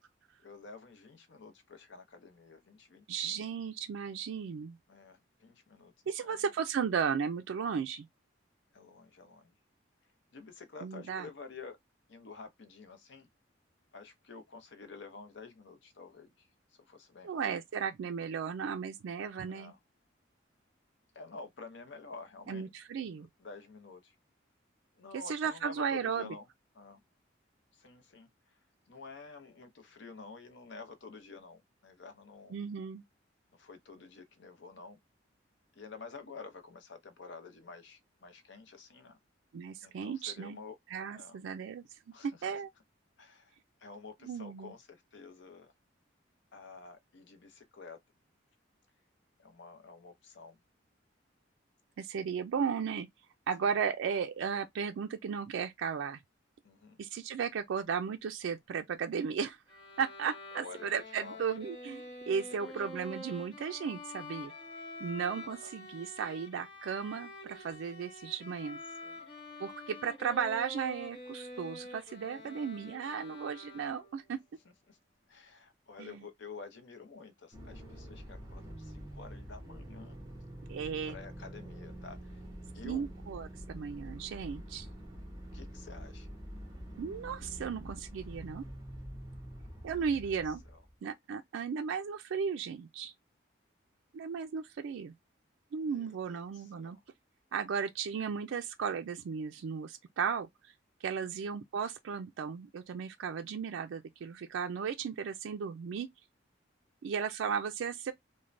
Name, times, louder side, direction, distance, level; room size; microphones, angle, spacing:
voice 1, 0.4-3.4 4.9-5.9 6.2-6.4 8.7-9.5 10.3-11.8 12.1-13.3 13.9-17.5 19.5-19.8 21.1-22.7 23.2-24.2 25.0-26.5 26.7-27.0 27.7-28.6 28.9-32.6 33.5-35.0 35.7-39.2 39.8-40.8 41.1-41.4 42.1-42.5 43.2-45.7 46.5-48.0 49.4-50.6 56.6-57.0 60.5-61.4 62.5-62.9 65.4-65.7 68.9-69.2 74.6-75.0 75.3-80.2 81.0-82.4 82.7-83.1 85.5-86.3 89.9-90.8 95.8-97.0 101.2-101.5, left 4 dB, 70° left, 0.6 m, -50 dB
voice 2, 3.1-4.8 6.1-8.1 10.8-11.3 17.2-19.7 22.5-23.3 25.1-26.3 32.5-33.0 39.5-40.6 40.9-41.8 42.2-42.7 44.3-44.7 52.0-53.1 53.5-56.2 57.0-59.6 60.0-64.5 65.0-68.8 69.6-74.4 76.0-76.2 80.7-81.1 82.8-84.9 87.0-88.6 89.8-90.6 91.0-93.1 94.1-95.1 95.7-97.0 97.5-100.7 101.0-106.1 107.0-108.1, right 6 dB, 80° right, 0.3 m, -35 dB
Bowed string instrument, 59.7-74.3, left 1 dB, 25° left, 0.7 m, -47 dB
sound 1, 77.5-90.9, equal, 20° right, 0.8 m, -46 dB
3.1 x 2.1 x 2.5 m
head